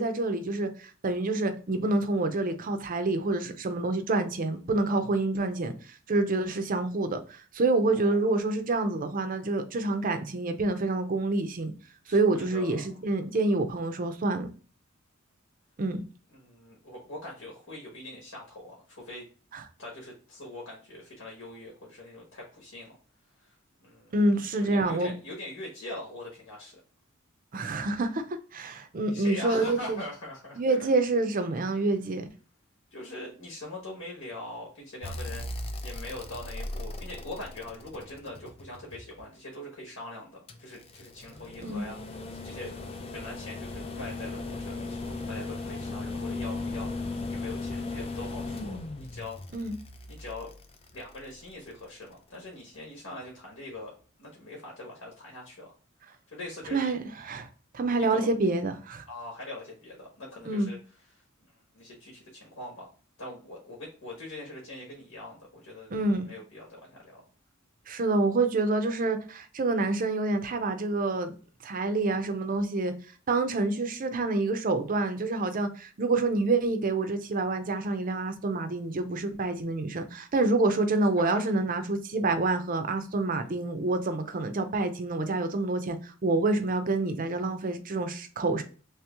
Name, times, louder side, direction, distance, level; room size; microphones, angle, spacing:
voice 1, 0.0-5.7 6.1-11.7 12.1-14.5 15.8-16.0 19.5-19.6 24.1-25.1 27.5-30.0 30.6-32.3 41.6-41.9 49.5-49.7 56.7-57.0 57.2-57.5 57.7-59.0 60.5-60.7 65.9-66.3 67.9-71.4 71.6-72.9 73.3-88.6, right 2 dB, 40° right, 0.5 m, -27 dB
voice 2, 7.8-8.2 12.1-13.0 16.3-19.2 19.8-23.0 23.4-23.5 23.8-24.2 24.5-26.8 29.1-30.8 31.5-31.8 32.9-42.7 43.1-49.4 50.1-50.5 50.9-55.7 56.3-56.9 57.9-58.3 59.1-60.8 61.1-61.2 61.7-62.9 63.2-67.2 81.2-81.3, left 2 dB, 75° left, 1.2 m, -42 dB
sound 1, 35.0-39.2 40.5-51.7 53.2-53.3, left 2 dB, 30° left, 0.4 m, -37 dB
3.3 x 2.9 x 3.4 m
head